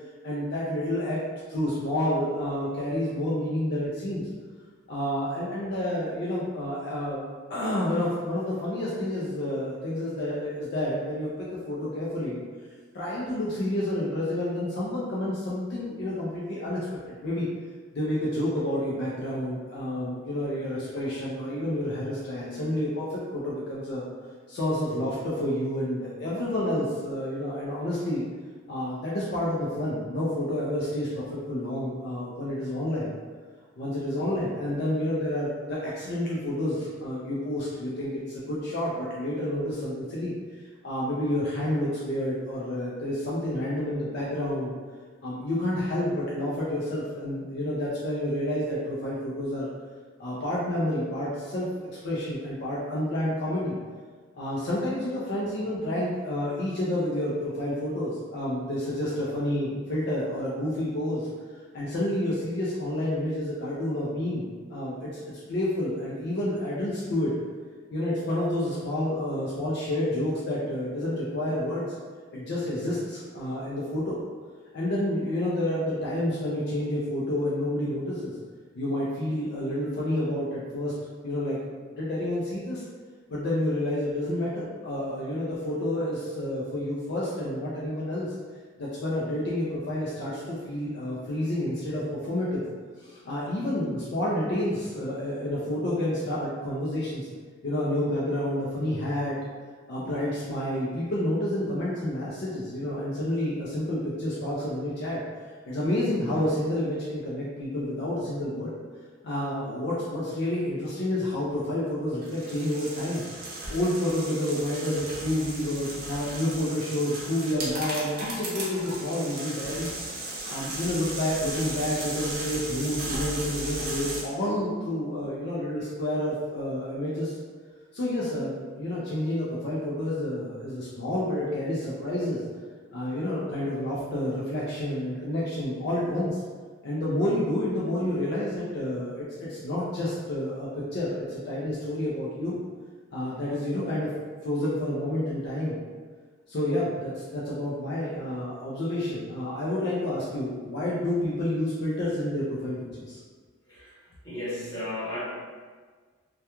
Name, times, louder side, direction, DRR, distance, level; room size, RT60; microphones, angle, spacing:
voice 1, 0.2-1.2 1.5-4.2 4.9-7.2 7.5-12.4 12.9-16.8 17.1-17.4 17.9-24.0 24.5-28.2 28.7-33.1 33.8-40.3 40.8-44.7 45.2-49.7 50.2-51.7 52.0-53.8 54.4-61.3 61.7-65.1 65.5-67.3 67.9-71.9 72.3-74.2 74.7-78.3 78.8-80.9 81.2-81.6 81.9-82.8 83.3-88.3 88.8-92.6 93.0-97.3 97.6-99.4 99.9-105.2 105.7-108.7 109.2-113.2 113.7-119.9 120.5-127.4 127.9-132.4 132.9-136.4 136.8-142.6 143.1-144.1 144.4-145.8 146.5-152.8 153.1-153.2, left 1 dB, 55° left, -7 dB, 0.4 m, -29 dB
sound 1, 112.2-124.2, right 2 dB, 45° right, 0.6 m, -36 dB
voice 2, 154.2-155.2, left 1 dB, 20° left, -10 dB, 0.9 m, -34 dB
2.3 x 2.2 x 2.9 m, 1.5 s
head